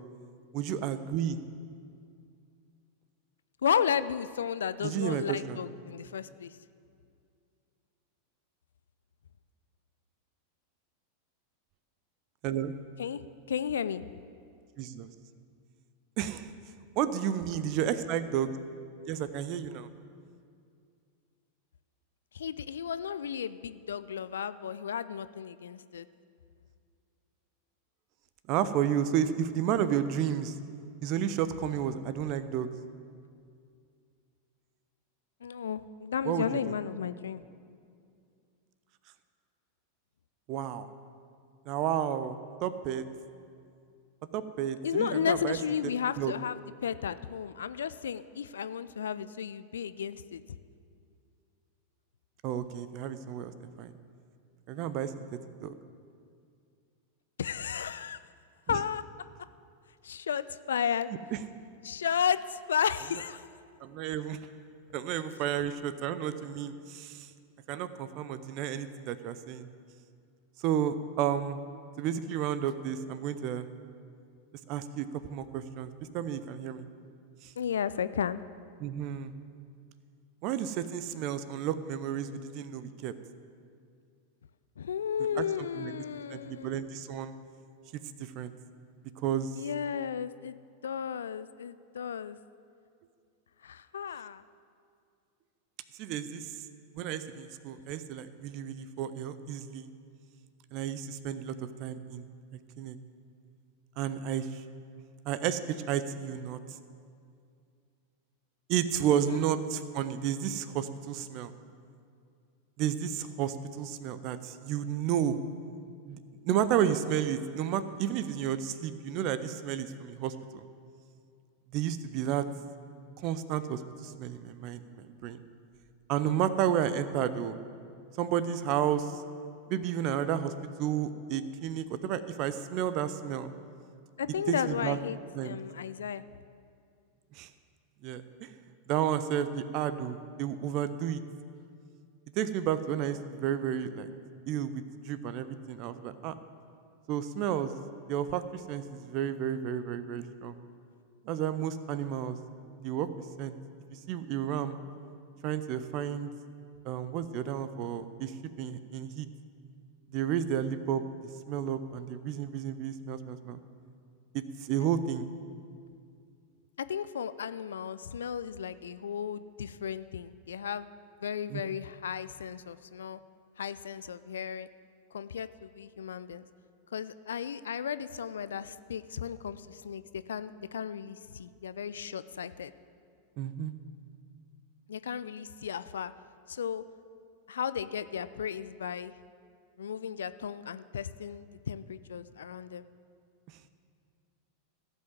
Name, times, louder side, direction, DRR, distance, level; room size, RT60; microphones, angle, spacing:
voice 1, 0.5-1.4 4.8-5.6 12.4-12.7 14.8-15.1 16.2-16.5 17.0-18.5 19.1-19.9 28.5-30.5 31.0-32.7 36.2-36.5 40.5-40.9 41.7-43.0 44.3-45.6 46.2-46.3 52.4-53.9 54.7-55.2 55.6-55.7 58.7-58.8 63.8-64.4 64.9-67.3 67.7-69.6 70.6-71.6 72.0-73.7 74.7-76.9 77.4-77.5 78.8-79.3 80.4-83.1 85.4-85.5 85.8-85.9 86.3-87.3 87.9-88.5 89.2-89.5 96.0-96.5 96.9-99.9 100.7-101.5 101.8-102.3 102.8-103.0 104.0-104.6 105.3-106.6 108.7-111.5 112.8-115.4 116.1-116.2 116.4-120.6 121.7-122.5 123.2-125.4 126.1-127.6 128.2-129.2 129.7-130.5 130.8-133.5 134.5-135.0 135.3-135.6 137.3-137.5 138.0-138.5 138.9-141.2 142.4-144.1 144.5-146.3 147.1-147.7 148.1-150.6 151.2-152.4 152.8-153.1 153.4-153.6 153.9-154.8 155.4-156.3 156.8-159.3 160.1-161.0 161.5-163.6 164.3-165.3 171.5-171.6 183.4-183.7, right 9 dB, 40° right, 13 dB, 0.6 m, -32 dB
voice 2, 3.6-6.5 13.0-14.1 22.3-26.1 35.4-37.4 44.8-50.6 57.4-58.2 58.7-59.0 60.0-61.1 61.8-63.5 77.6-78.4 84.8-86.8 89.5-90.6 90.8-92.4 93.6-94.4 109.1-109.4 134.2-136.2 164.8-164.9 166.8-170.9 171.2-173.2 173.6-174.7 175.1-176.5 176.9-182.7 184.9-186.1 186.5-186.8 187.5-189.1 189.8-192.9, left 8 dB, 65° left, 15 dB, 0.3 m, -34 dB
15.5 x 5.5 x 7.3 m, 2.3 s
figure-of-eight pair, 90°, 0 cm